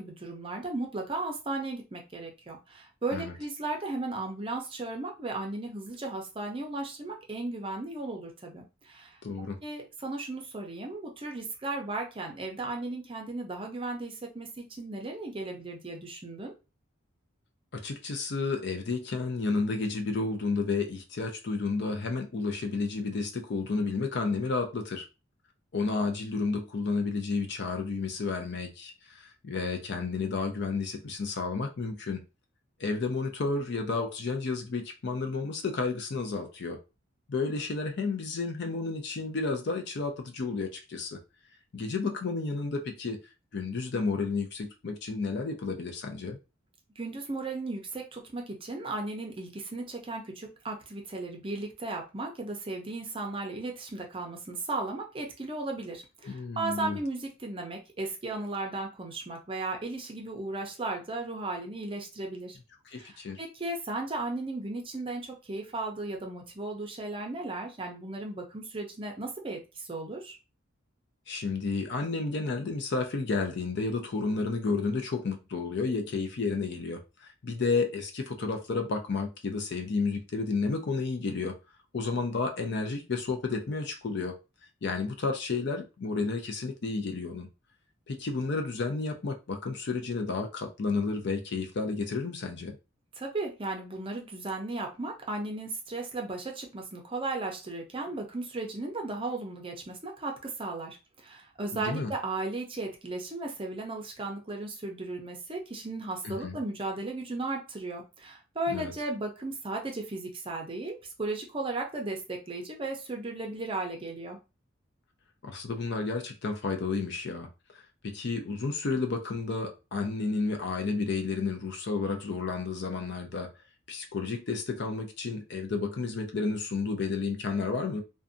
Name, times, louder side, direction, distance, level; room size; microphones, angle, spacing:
voice 1, 0.0-9.2 9.6-16.5 47.0-62.6 62.9-70.4 93.2-114.4, right 2 dB, 25° right, 0.5 m, -36 dB
voice 2, 9.2-9.6 17.7-25.1 25.7-32.2 32.8-36.8 37.3-41.2 41.7-43.2 43.5-46.4 56.2-57.0 62.9-63.4 71.3-81.6 81.9-84.3 84.8-87.5 88.1-92.8 101.7-102.1 106.2-106.6 108.7-108.9 115.4-117.5 117.7-123.5 123.9-128.0, left 4 dB, 55° left, 0.5 m, -31 dB
2.6 x 2.2 x 2.5 m
head